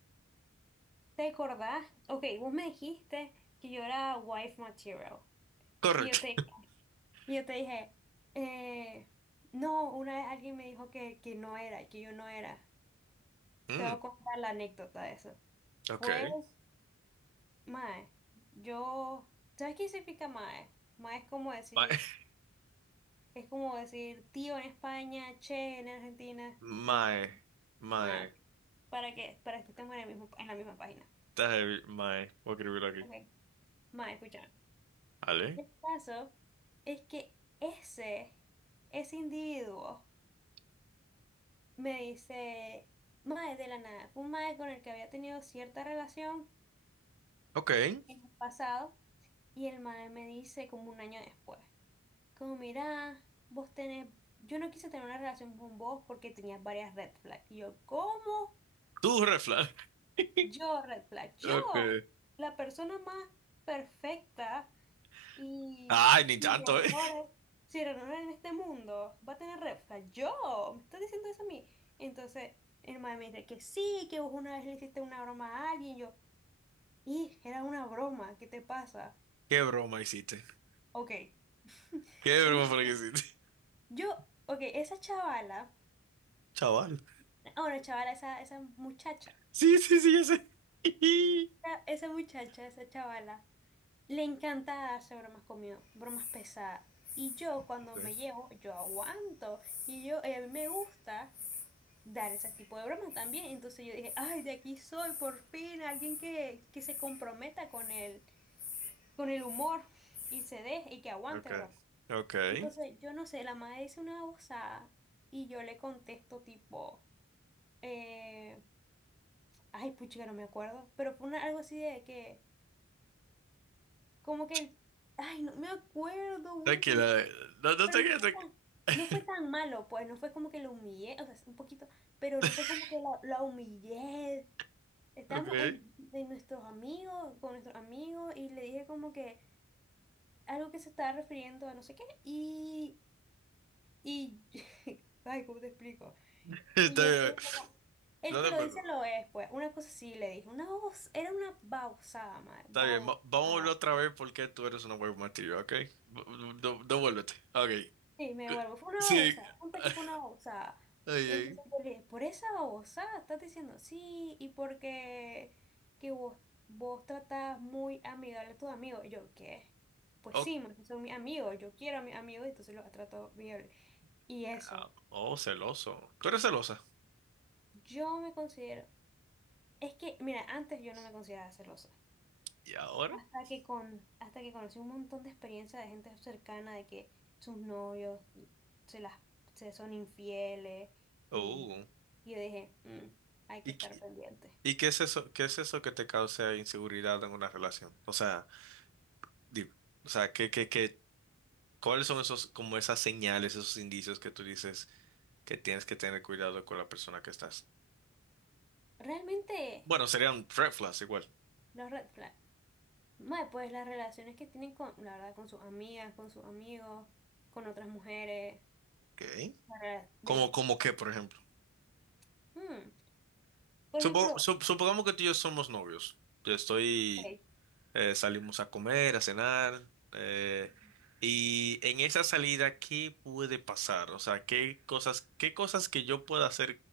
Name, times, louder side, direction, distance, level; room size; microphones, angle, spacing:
voice 1, 1.2-3.3 3.6-5.2 6.0-6.6 7.3-7.9 8.3-9.1 9.5-12.6 13.8-15.4 16.0-16.4 17.7-18.1 18.6-19.3 19.6-20.7 21.0-22.0 23.3-26.6 26.8-27.4 28.0-28.3 28.9-31.1 33.0-33.3 33.9-34.5 35.6-36.3 36.9-37.3 37.6-38.3 38.9-40.0 41.8-42.8 43.2-46.5 48.4-48.9 49.6-51.7 52.4-53.2 53.5-58.5 60.4-61.9 62.4-63.3 63.7-64.7 65.4-66.0 66.4-67.3 67.7-71.7 72.0-72.5 72.8-76.1 77.1-79.1 80.9-81.3 81.6-82.7 83.9-84.2 84.5-85.7 87.4-89.3 91.6-93.4 94.1-96.8 97.2-101.3 102.1-108.2 109.2-111.7 112.5-114.9 115.3-117.0 117.8-118.6 119.7-122.4 124.2-124.7 125.2-127.2 127.9-128.5 128.9-134.5 135.2-139.4 140.5-142.9 144.0-145.0 145.2-146.4 146.9-147.7 148.2-153.1 153.5-153.7 158.2-160.8 161.3-165.5 166.0-166.4 166.7-169.7 170.2-174.0 174.3-174.8 177.8-178.9 179.8-181.9 183.1-187.1 187.4-188.5 188.9-189.2 189.6-190.9 191.3-191.7 192.3-193.1 193.5-194.5 209.0-209.9 211.7-212.3 213.2-217.1 217.5-218.6 219.7-220.4 222.6-222.9 223.9-224.4 227.2-227.4 230.8-230.9, equal, ahead, 0.4 m, -42 dB
voice 2, 5.8-6.2 13.7-13.9 15.8-16.3 21.8-22.2 26.6-27.3 27.8-28.3 31.4-33.0 35.2-35.6 47.7-48.0 59.0-59.9 60.4-60.5 61.4-62.0 65.1-65.4 65.9-67.1 79.5-80.4 82.2-83.3 86.6-87.0 89.6-90.4 91.0-91.5 98.0-98.1 111.3-111.7 112.1-112.7 126.7-128.3 128.9-129.2 132.4-132.9 135.3-135.8 146.4-147.6 148.3-148.7 152.7-157.9 158.5-158.6 159.0-159.3 159.8-160.1 161.1-161.6 170.3-170.5 175.1-176.8 182.7-183.2 191.3-191.8 193.7-193.8 194.6-198.8 199.5-199.7 200.0-200.9 201.8-204.8 205.5-207.6 209.9-211.3 219.2-219.5 220.3-221.3 224.0-226.1 226.4-227.2 227.9-229.8 230.1-230.7 231.2-236.7, right 8 dB, 75° right, 0.3 m, -32 dB
sound 1, 96.1-96.5 97.1-98.3 98.8-99.1 99.6-100.1 100.3-100.9 101.3-101.7 102.2-102.7 102.9-103.6 104.0-104.5 105.0-105.4 105.8-106.3 106.8-107.2 107.7-108.1 108.5-109.0 109.2-109.7 110.1-110.5, left 6 dB, 45° left, 1.0 m, -43 dB
5.8 x 2.2 x 2.3 m
head